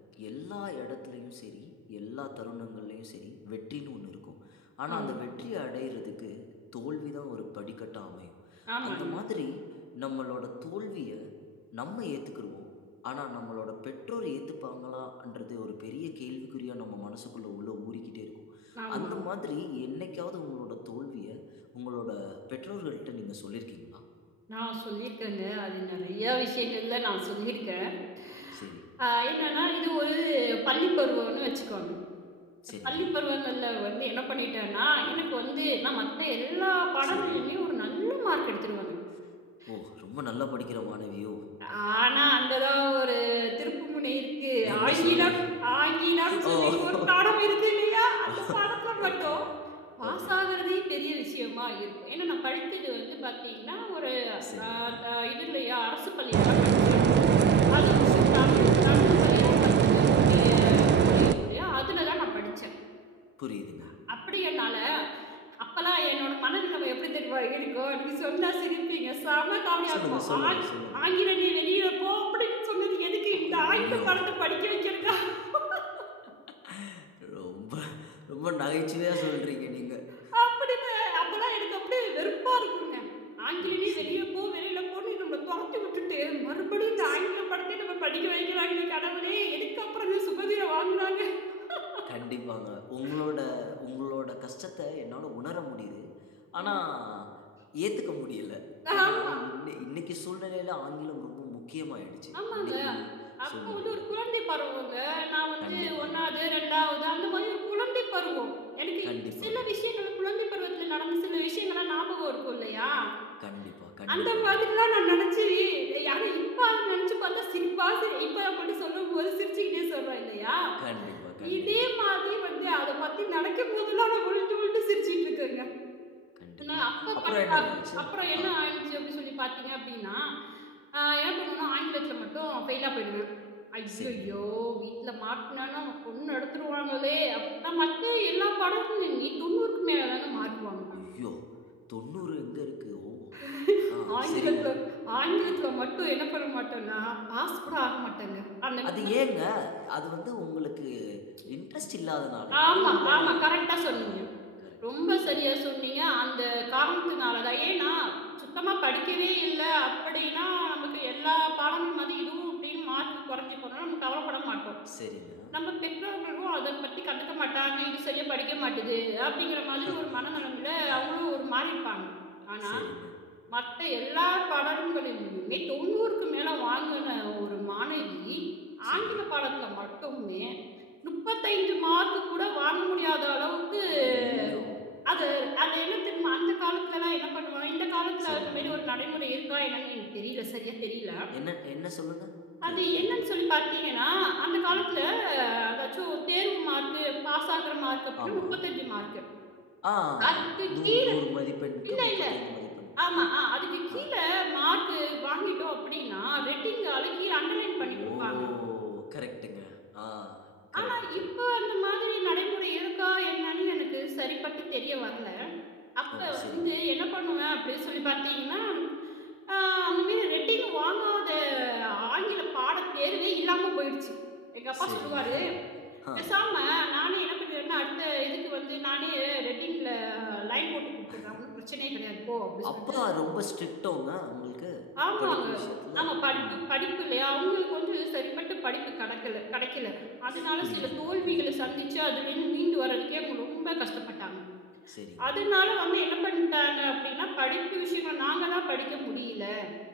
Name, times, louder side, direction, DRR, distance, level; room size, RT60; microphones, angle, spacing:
voice 1, 0.2-6.5 6.7-9.7 9.9-11.3 11.7-12.7 13.0-18.3 18.6-21.4 21.7-24.0 28.5-28.9 32.6-33.1 37.0-37.4 39.7-41.6 44.6-45.4 46.2-47.1 47.9-49.4 50.0-50.4 54.4-55.0 57.3-57.4 57.7-58.5 63.4-63.9 69.9-71.0 73.3-74.2 76.6-80.3 83.6-84.2 92.1-96.1 96.5-97.4 97.7-103.1 103.4-104.0 105.6-106.2 109.0-109.7 113.4-114.5 120.8-121.8 126.4-126.8 127.1-128.5 133.9-134.3 140.9-141.5 141.9-143.3 143.9-144.7 145.4-145.6 148.8-153.4 153.9-154.2 154.6-154.8 155.2-155.4 164.9-165.5 169.8-170.0 170.3-170.5 170.9-171.0 172.6-173.2 178.9-179.2 183.9-184.9 188.2-188.8 191.3-192.4 192.7-193.2 194.7-194.8 198.2-198.6 199.8-203.3 203.9-204.1 207.8-211.3 216.1-216.8 224.7-225.5 226.0-226.3 231.1-231.4 232.6-234.9 235.2-236.6 240.3-241.4 241.7-241.8 244.9-245.3, left 6 dB, 60° left, 6 dB, 0.7 m, -37 dB
voice 2, 8.7-9.2 18.7-19.1 24.5-28.7 29.0-32.0 32.8-39.0 39.6-39.7 41.6-49.5 50.0-57.0 57.7-62.7 64.1-70.6 70.9-76.0 79.1-79.3 80.3-83.1 83.4-92.1 93.0-93.2 96.6-96.7 98.8-99.4 102.3-103.0 103.4-109.1 109.4-113.1 114.1-120.8 121.4-125.7 126.6-127.7 128.0-133.3 133.7-141.0 143.3-144.8 145.1-148.9 152.5-154.3 154.8-164.8 165.5-172.1 172.5-172.8 173.5-178.4 178.8-180.6 181.0-184.6 185.0-191.3 192.6-199.2 200.2-201.2 201.8-202.3 203.0-208.5 210.7-215.6 216.0-224.1 224.5-225.5 226.2-233.1 235.0-235.6 235.9-243.9 244.2-244.4 244.9-249.7, right 1 dB, 10° right, 2 dB, 1.4 m, -30 dB
sound 1, 56.3-61.3, right 7 dB, 35° right, 0.4 m, -21 dB
10.5 x 4.3 x 6.0 m, 2.1 s
cardioid pair, 90°, 30 cm